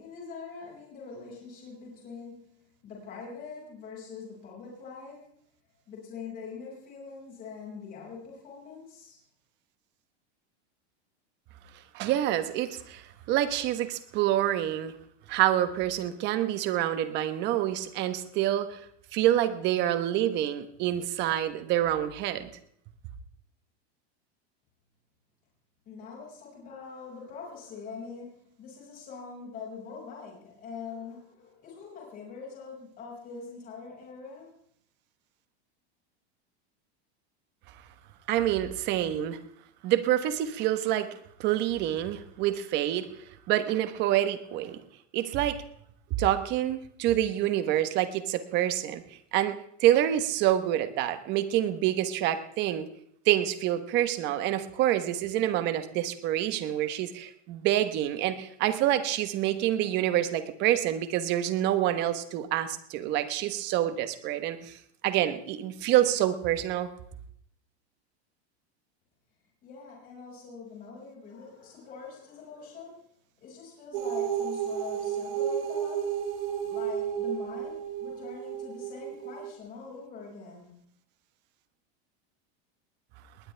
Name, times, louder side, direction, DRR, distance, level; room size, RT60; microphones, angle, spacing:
voice 1, 0.0-5.2 5.9-9.2 25.9-34.5 69.6-73.0 73.4-80.8, left 5 dB, 25° left, -2 dB, 6.0 m, -43 dB
voice 2, 11.9-14.9 15.3-18.8 19.1-22.5 38.3-39.4 39.8-41.1 41.4-44.8 45.1-45.6 46.1-49.0 49.3-52.9 53.2-64.8 65.0-66.9, right 12 dB, 30° right, 10 dB, 1.2 m, -27 dB
sound 1, 73.9-79.5, right 9 dB, 60° right, 2.4 m, -32 dB
21.0 x 19.5 x 3.4 m, 0.68 s
supercardioid pair, 175°, 33 cm